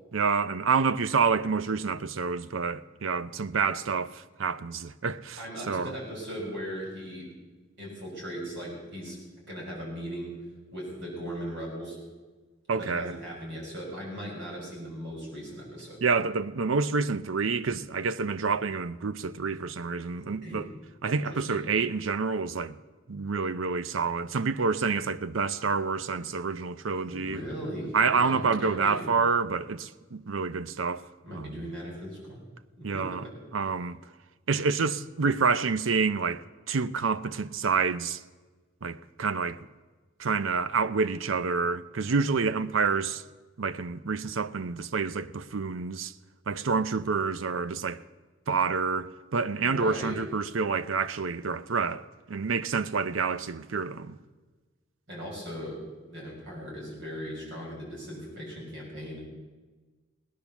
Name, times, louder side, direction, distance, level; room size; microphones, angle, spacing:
voice 1, 0.1-5.9 12.7-13.2 16.0-20.7 21.0-22.8 23.1-27.4 27.9-31.0 31.3-31.7 32.8-33.3 33.5-34.0 34.5-38.2 38.8-39.6 40.2-43.2 43.6-46.1 46.5-48.0 48.5-54.2, right 5 dB, 90° right, 0.6 m, -28 dB
voice 2, 5.4-7.3 7.8-9.2 9.5-10.3 10.7-12.0 12.7-16.0 20.2-20.7 21.1-21.6 27.0-29.0 31.2-32.4 32.8-33.3 49.6-50.1 55.1-55.8 56.1-59.2, equal, 65° right, 6.4 m, -38 dB
18.0 x 10.5 x 7.1 m
head